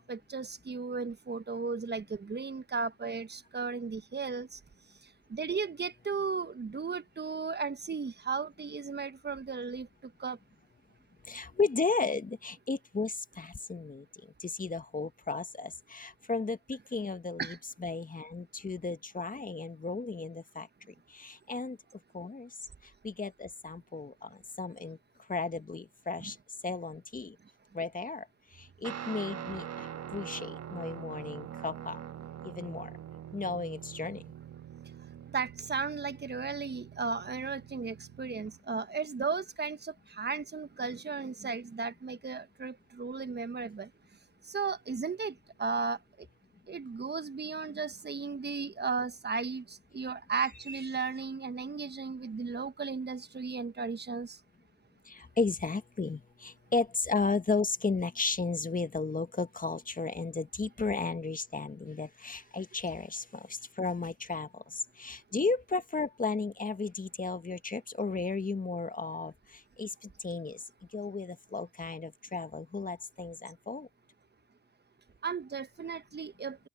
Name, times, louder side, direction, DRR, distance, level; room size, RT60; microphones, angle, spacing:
voice 1, 0.0-4.6 5.3-10.4 17.4-17.6 26.2-26.3 35.3-43.9 44.5-46.0 46.7-54.4 75.2-76.7, right 5 dB, 35° right, 1.2 m, -35 dB
voice 2, 11.3-14.0 14.4-20.7 21.1-21.8 22.1-22.5 23.0-25.0 25.3-26.4 26.6-27.3 27.7-28.3 28.6-32.0 32.4-32.9 33.3-34.2 55.1-70.6 70.9-73.9, left 4 dB, 30° left, 1.5 m, -34 dB
Guitar, 28.8-38.6, right 10 dB, 60° right, 1.3 m, -44 dB
open air
supercardioid pair, 60°, 30 cm